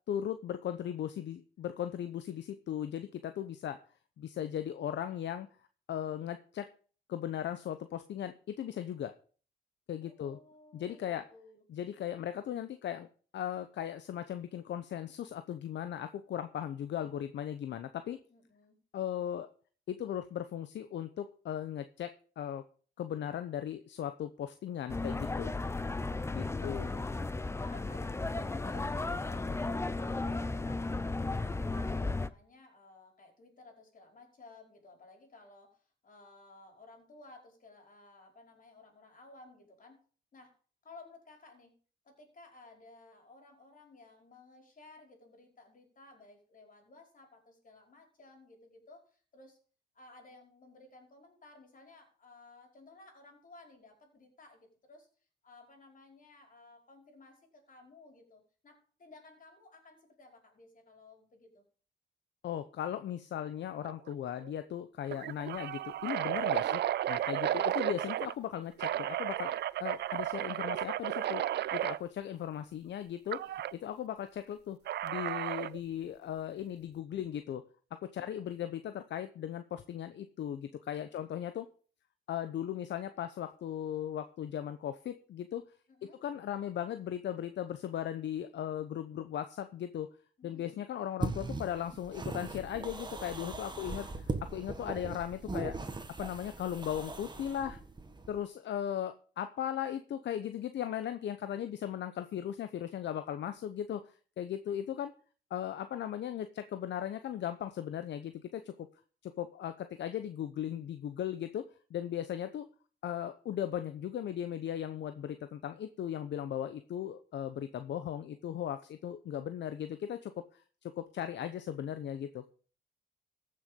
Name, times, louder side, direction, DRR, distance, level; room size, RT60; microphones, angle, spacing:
voice 1, 0.1-3.8 4.2-5.5 5.9-6.7 7.1-9.1 9.9-10.4 10.7-11.3 11.7-13.1 13.3-18.2 18.9-19.5 19.9-22.6 23.0-25.5 26.3-26.9 62.4-66.8 67.1-71.4 71.7-74.8 75.0-77.6 77.9-81.7 82.3-85.6 86.2-90.1 90.4-94.1 94.5-95.8 96.2-97.8 98.3-105.1 105.5-108.9 109.2-112.7 113.0-122.5, left 10 dB, 65° left, 10 dB, 0.9 m, -37 dB
voice 2, 10.0-11.0 11.3-11.6 18.3-18.8 26.1-27.1 27.4-29.6 29.9-40.0 40.3-40.5 40.8-41.7 42.0-49.6 49.9-55.1 55.4-61.6 67.5-67.8 78.2-78.5 81.0-81.3 85.9-86.2 90.4-90.8 93.7-94.2 98.5-98.6, left 3 dB, 45° left, 3 dB, 5.1 m, -56 dB
sound 1, 24.9-32.3, left 3 dB, 15° left, 0.7 m, -34 dB
sound 2, 63.8-64.1 64.4-64.5 65.1-68.3 68.8-72.0 73.3-73.7 74.9-75.8, right 12 dB, 60° right, 0.4 m, -33 dB
sound 3, 91.2-98.4, right 3 dB, 20° right, 1.7 m, -39 dB
15.0 x 6.8 x 5.3 m, 0.41 s
cardioid pair, 90°, 20 cm